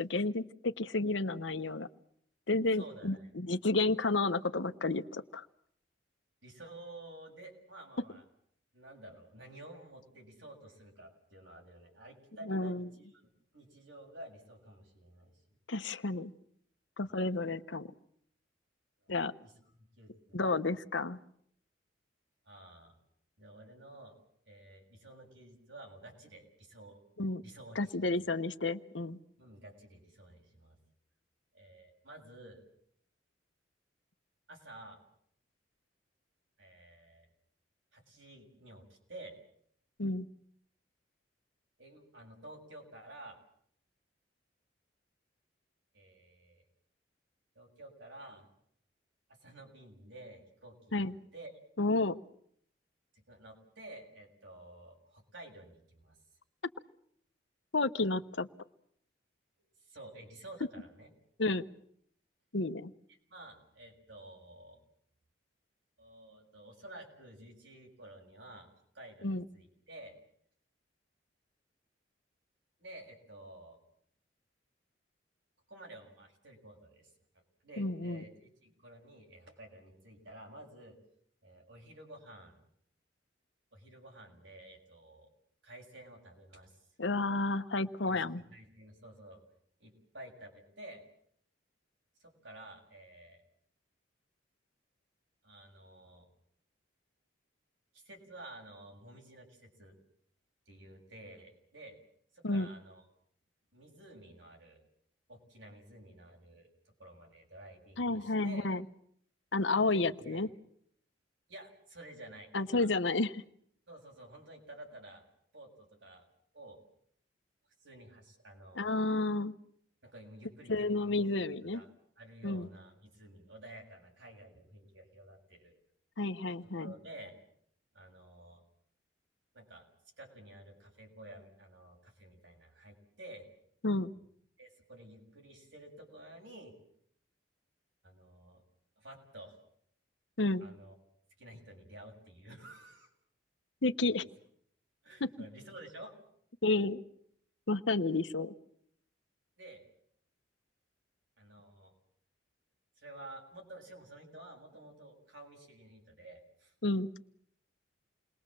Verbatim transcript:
現実的すぎるな、内容が。全然、そうだね。実現可能なことばっかり言っちゃった。理想で、まあまあまあ、なんだろう、何をもって理想とするかっていうのはあるよね。ありきたりな日常、うん、日常が理想かもしれないし。確かに。人それぞれかも。じゃあ、どうですか？ああ、じゃあ俺の、えー、理想の休日はもうガチで理想、うん、理想ガチで理想にして、うん、うん、ガチで理想にします。えー、まず、朝、えー、はちじに起きて、うん、えあの東京から、えー、東京から朝の便で飛行機に乗って、はい、お乗って、えっと、北海道に行きます。飛行機乗っちゃった。そう、え理想だからね。うん。いいね。まあ、えっと、お, おそらくじゅういちじ頃には北海道に着いて、うん、で、えっと、ここまではまあ一人行動です。で、うんうん、じゅういちじ頃に北海道に着いたら、まず、えー、お昼ご飯、お昼ご飯で、えっと、海鮮を食べます。うわー、最高やん。海鮮をそうそういっぱい食べて、そっから、えー、あの、季節は、あの、もみじの季節っていうて、で、そっから、うん、あの、湖のある、大きな湖のあるところまでドライビングして、はいはいはい。あの、青いやつね。いや、それじゃない。あ、それじゃない。そうそうそう、本当にただただボートとかを普通に走あのあなんかゆっくり普通の湖ね。あるような湖、うん、穏やかな海外の雰囲気が広がってる。はいはいはい。ところで、あのなんか近くにあるカフェ小屋、あのカフェみたいなの入って、うん、でそこでゆっくりしてるところに、あのファッと、うん、あの好きな人に出会うっていう。素敵。理想でしょ？うん。まさに理想。で、あの、それは、もっと、しかもその人はもともと顔見知りの人で、うん。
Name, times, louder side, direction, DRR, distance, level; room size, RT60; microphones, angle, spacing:
voice 1, 0.0-1.9 2.5-5.5 12.5-12.9 15.7-16.3 17.0-17.9 19.1-19.3 20.3-21.2 27.2-27.4 27.7-29.2 40.0-40.3 50.9-51.1 51.8-52.2 57.7-58.5 61.4-61.7 62.5-62.9 69.2-69.4 77.8-78.2 87.0-88.4 102.4-102.7 108.0-108.8 109.5-110.5 112.5-113.4 118.8-119.5 120.7-121.8 122.4-122.7 126.2-126.9 133.8-134.1 140.4-140.7 143.8-144.2 145.2-145.3 146.6-147.0 147.7-148.5 156.8-157.1, left 2 dB, 75° left, 11 dB, 1.1 m, -31 dB
voice 2, 2.7-3.3 6.4-8.2 8.7-13.2 13.5-15.3 17.1-17.4 19.0-19.5 19.8-20.5 22.4-22.9 23.4-24.2 24.5-27.0 27.4-28.1 29.4-30.8 31.5-32.6 34.5-35.0 36.6-37.3 37.9-39.4 41.8-43.4 45.9-46.6 47.5-48.5 49.3-51.6 53.1-56.2 59.8-61.1 63.3-64.8 66.0-70.2 72.8-73.8 75.7-81.0 81.4-82.6 83.7-85.3 85.6-86.9 88.1-89.4 89.8-91.0 92.2-93.4 95.4-96.3 97.9-99.9 100.7-102.0 102.3-103.0 103.7-104.8 105.3-108.7 109.9-110.4 111.5-112.9 113.9-115.3 115.5-116.3 116.5-116.8 117.8-119.0 120.0-121.4 121.7-121.9 122.2-125.8 126.6-127.4 127.9-128.6 129.5-129.9 130.2-133.5 134.6-136.7 138.0-138.6 139.0-139.6 140.6-140.9 141.4-143.1 145.0-146.2 149.6-149.8 151.4-151.9 152.9-156.7, right 1 dB, 80° right, 1 dB, 7.3 m, -52 dB
28.5 x 21.5 x 7.6 m, 0.66 s
head